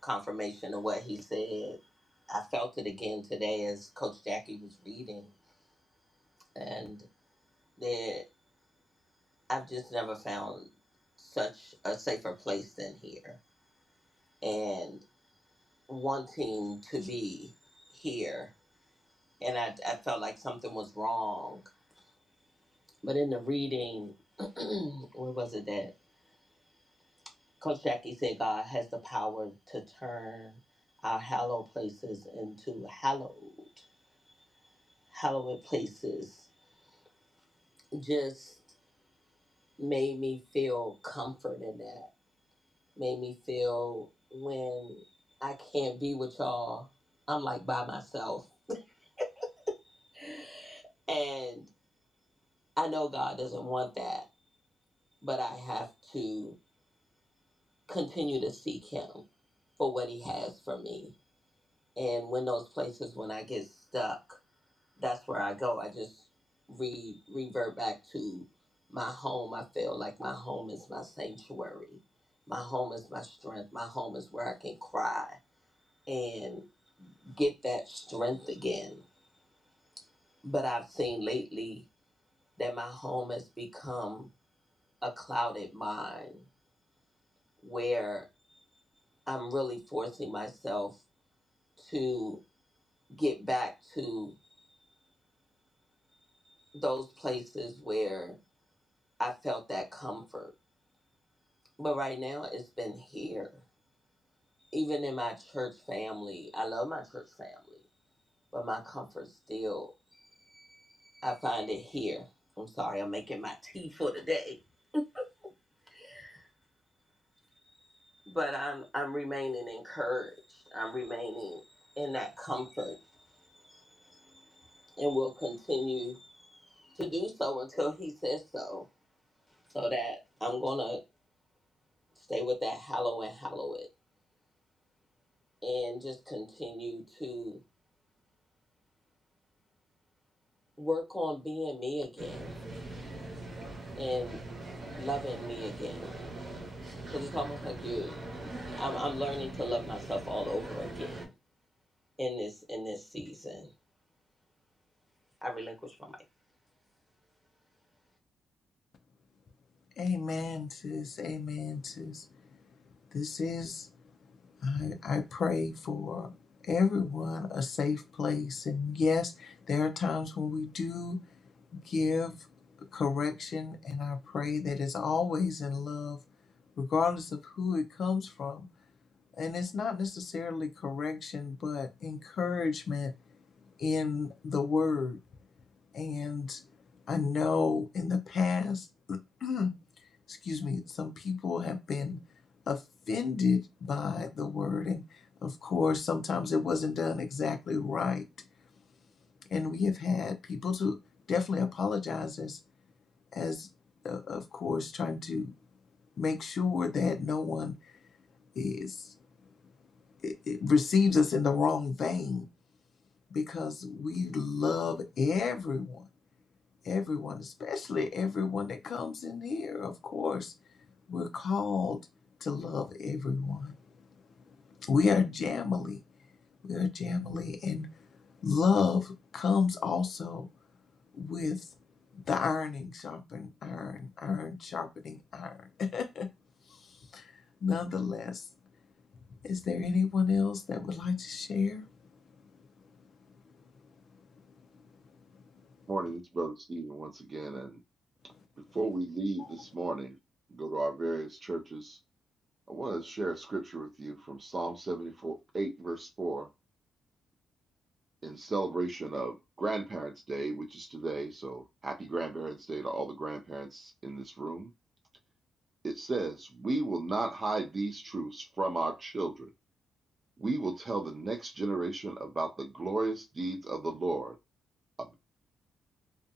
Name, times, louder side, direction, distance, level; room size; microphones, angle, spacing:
voice 1, 0.0-1.8 2.3-5.3 6.5-7.1 7.8-8.2 9.5-10.6 11.2-13.4 14.4-15.0 15.9-17.5 17.8-18.5 19.4-21.6 23.0-24.1 24.4-25.9 27.6-30.6 31.0-33.9 35.1-36.5 37.9-38.6 39.8-42.1 43.0-45.0 45.4-46.9 47.3-48.8 49.2-49.8 50.1-50.8 51.1-51.7 52.8-54.2 55.2-56.5 57.9-59.2 59.8-61.1 62.0-64.4 65.0-66.2 66.7-68.4 68.9-72.0 72.5-75.4 76.0-76.6 77.0-79.0 80.4-81.8 82.6-84.3 85.0-86.4 87.6-88.2 89.3-91.0 91.8-92.4 93.1-94.3 96.7-98.4 99.2-100.5 101.8-103.5 104.7-107.6 108.5-112.3 112.6-114.6 114.9-115.3 115.9-116.5 118.3-123.0 123.5-128.8 129.7-131.0 132.3-133.9 135.6-137.6 140.8-142.6 143.9-144.4 145.0-146.1 147.1-148.2 148.8-151.3 152.2-153.7 155.4-156.2, left 1 dB, ahead, 0.9 m, -35 dB
sound 1, 142.2-151.3, right 2 dB, 45° right, 0.9 m, -42 dB
voice 2, 160.0-162.3 163.1-163.9 164.3-166.4 166.6-171.4 171.7-172.5 172.8-176.2 176.8-178.7 179.3-183.1 183.8-185.2 185.9-186.7 187.1-192.2 192.7-198.2 199.5-201.0 201.3-202.6 203.3-203.7 204.0-205.6 206.2-208.1 208.5-209.1 210.2-212.5 213.3-216.0 216.8-220.5 221.1-222.1 222.4-224.1 224.5-226.0 226.6-230.5 231.1-231.7 232.1-236.3 236.7-238.5 239.4-241.9 243.4-243.5 245.3-245.7, left 5 dB, 50° left, 0.4 m, -31 dB
voice 3, 245.9-247.8 248.6-250.2 250.5-252.0 252.7-256.5 258.2-264.7 265.8-269.5 270.4-274.4 275.0-275.1, right 2 dB, 30° right, 0.4 m, -35 dB
2.5 x 2.2 x 2.6 m
cardioid pair, 130°, 0 cm